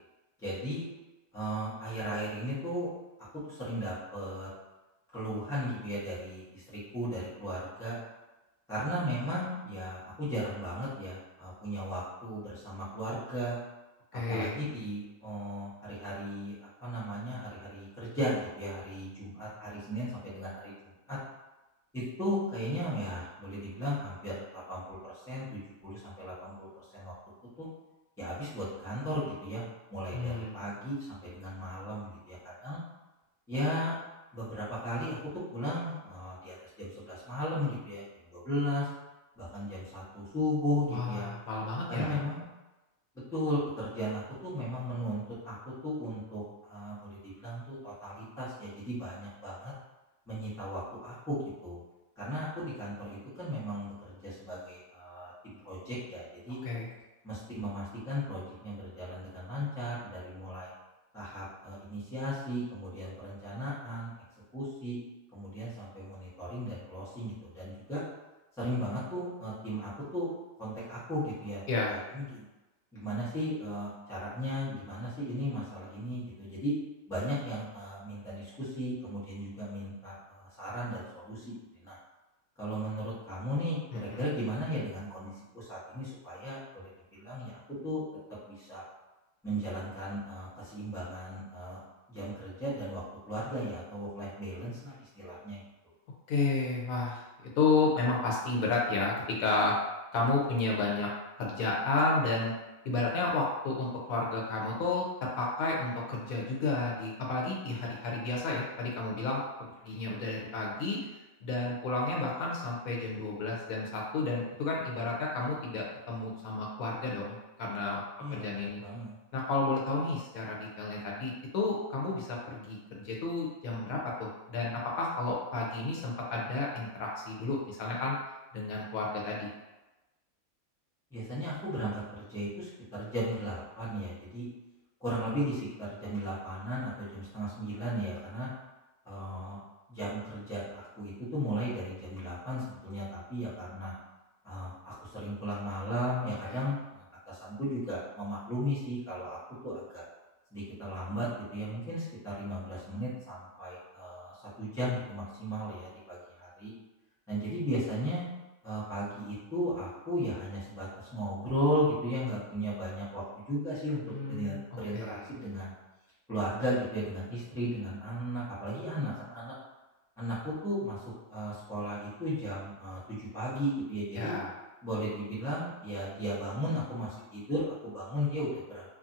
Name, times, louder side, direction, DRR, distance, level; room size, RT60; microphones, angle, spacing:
voice 1, 0.4-0.9 1.3-2.9 3.3-4.5 5.1-8.0 8.7-13.6 14.3-16.5 16.8-21.2 21.9-26.7 26.9-27.1 27.6-27.7 28.2-29.6 29.9-32.8 33.5-33.9 34.3-38.9 39.4-41.3 41.9-42.4 43.1-45.6 45.8-49.7 50.3-51.8 52.2-56.6 57.2-60.7 61.1-64.1 64.5-65.0 65.3-68.0 68.6-70.3 70.6-71.6 71.9-72.4 72.9-76.7 77.1-82.0 82.6-88.0 88.5-88.8 89.4-91.8 92.1-95.6 118.2-119.1 131.1-134.5 135.0-138.5 139.0-139.6 139.9-143.9 144.4-150.0 150.5-156.7 157.3-158.2 158.6-165.7 166.3-169.5 170.2-171.0 171.3-174.3 174.8-178.8, equal, 5° left, -10 dB, 0.8 m, -36 dB
voice 2, 14.1-14.5 30.1-30.5 40.9-42.2 56.6-56.9 71.7-71.9 84.1-84.3 96.3-97.2 97.6-99.1 99.4-99.7 100.1-101.1 101.4-102.5 102.8-109.4 109.8-111.1 111.4-118.0 118.3-118.8 119.3-128.2 128.5-129.5 146.5-146.6 164.1-164.6 164.9-165.2 174.2-174.5, left 3 dB, 80° left, -2 dB, 1.1 m, -31 dB
2.7 x 2.5 x 2.6 m, 1.1 s
omnidirectional pair, 1.5 m